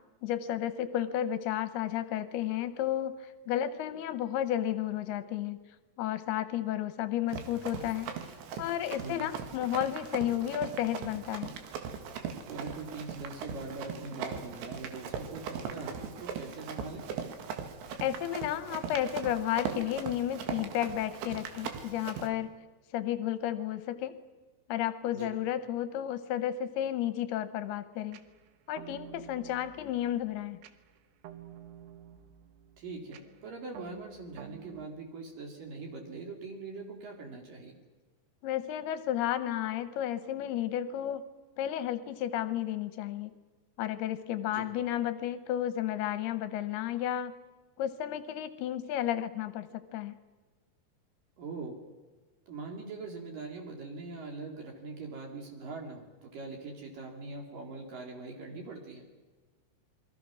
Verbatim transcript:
जब सदस्य खुलकर विचार साझा करते हैं, तो गलतफहमियां बहुत जल्दी दूर हो जाती हैं और साथ ही भरोसा भी मजबूत होता है और इससे ना माहौल भी सहयोगी और सहज बनता है। कभी कभी सदस्य बार बार अपनी बात दोहराने लगे और थकना तो कैसे संभालें? ऐसे में ना आप ऐसे व्यवहार के लिए नियमित फीडबैक बैठकें रखें, जहां पर सभी खुलकर बोल सकें और आपको जी। जरूरत हो तो उस सदस्य से निजी तौर पर बात करें और टीम के संचार के नियम दोहराएं। ठीक है, पर अगर बार बार समझाने के बाद भी कोई सदस्य नहीं बदले तो टीम लीडर को क्या करना चाहिए? वैसे अगर सुधार ना आए तो ऐसे में लीडर को पहले हल्की चेतावनी देनी चाहिए और अगर इसके बाद जी। भी ना बदले तो जिम्मेदारियां बदलना या कुछ समय के लिए टीम से अलग रखना पड़ सकता है। ओह! तो मान लीजिए अगर ज़िम्मेदारियाँ बदलने या अलग रखने के बाद भी सुधार ना हो, तो क्या लिखित चेतावनी या फॉर्मल कार्रवाई करनी पड़ती है?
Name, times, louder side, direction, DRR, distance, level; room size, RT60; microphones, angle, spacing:
voice 1, 0.2-5.6 6.0-8.2 8.6-11.5 18.0-22.5 22.9-24.2 24.7-28.2 28.7-30.6 38.4-41.2 41.6-43.3 43.8-47.4 47.8-49.7 49.9-50.2, left 11 dB, 75° left, 12 dB, 2.6 m, -32 dB
Run, 7.3-22.3, right 7 dB, 90° right, 4.1 m, -40 dB
voice 2, 12.5-17.0 25.1-25.3 32.8-37.8 44.5-44.7 51.4-51.8 52.5-59.0, right 3 dB, 55° right, 2 dB, 3.8 m, -42 dB
sound 1, 28.1-34.9, right 11 dB, 75° right, 3.1 m, -51 dB
27.5 x 22.0 x 6.2 m, 1.3 s
omnidirectional pair, 5.1 m